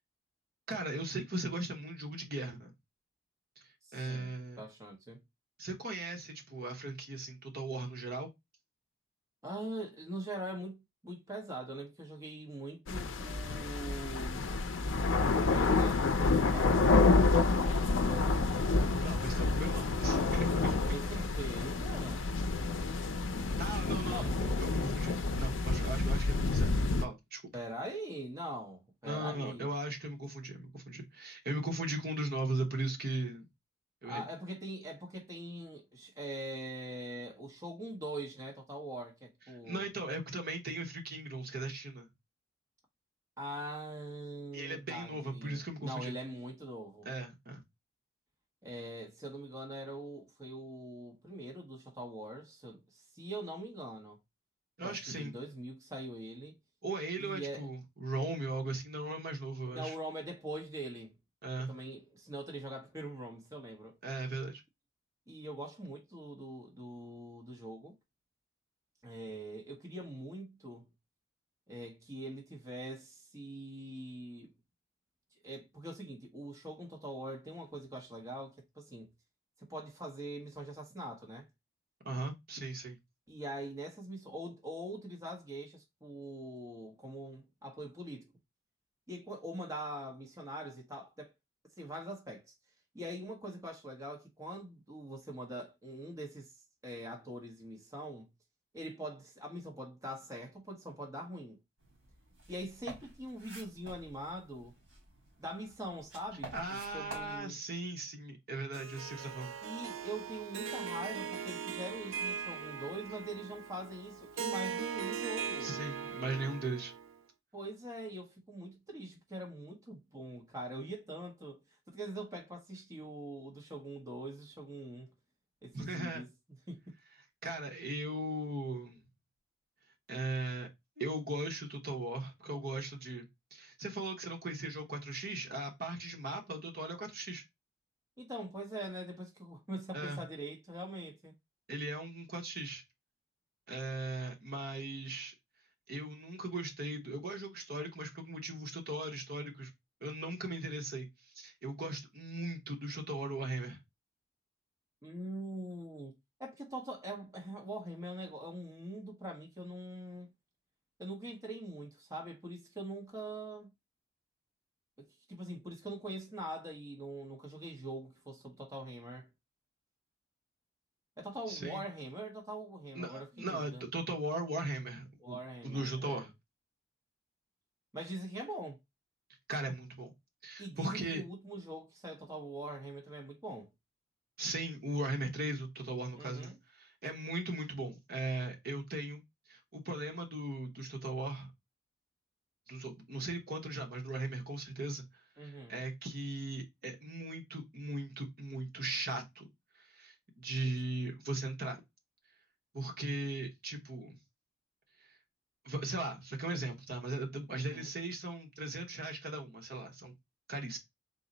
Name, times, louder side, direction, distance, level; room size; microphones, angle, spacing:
voice 1, 0.7-2.7 3.6-4.6 5.6-8.3 19.0-21.0 23.6-26.7 27.0-27.4 29.0-33.5 34.0-34.2 39.6-42.1 44.5-46.1 47.0-47.6 54.8-55.3 56.8-60.0 61.4-61.7 64.0-64.6 82.0-83.0 106.5-109.5 115.6-116.9 125.7-126.2 127.4-129.0 130.1-130.7 131.0-133.2 133.5-137.4 139.9-140.2 141.7-142.8 143.7-145.3 145.9-149.7 150.0-153.8 171.5-171.8 172.9-175.4 175.6-176.3 179.5-180.1 180.4-181.2 184.4-189.2 189.5-191.5 192.7-199.5 199.8-201.8 202.7-204.2 205.0-205.2 205.6-210.1 210.5-210.8, right 2 dB, 50° right, 1.0 m, -38 dB
voice 2, 3.8-5.2 9.4-14.5 15.3-18.5 20.9-22.3 24.1-24.3 27.5-29.7 34.0-39.9 43.4-47.1 48.6-54.2 54.8-56.5 57.2-57.7 59.7-61.1 61.7-64.0 65.3-67.9 69.0-70.9 71.7-74.5 75.4-79.1 79.6-81.5 83.3-88.3 89.1-91.3 91.8-92.5 92.9-96.5 96.8-98.3 98.7-101.6 102.5-104.8 105.4-107.6 109.6-115.7 117.5-121.6 121.9-125.1 125.6-126.3 126.7-126.9 138.2-141.3 155.0-160.3 161.0-163.7 165.3-169.3 171.2-173.8 175.2-176.3 177.9-178.8 180.6-183.7 186.1-186.6 195.4-195.8 207.6-207.9, right 1 dB, 15° right, 0.8 m, -43 dB
sound 1, 12.9-27.0, left 3 dB, 75° left, 0.5 m, -29 dB
sound 2, 101.8-107.4, right 2 dB, 65° right, 1.9 m, -51 dB
Harp, 108.7-117.2, right 7 dB, 85° right, 0.4 m, -40 dB
3.8 x 2.0 x 3.8 m
head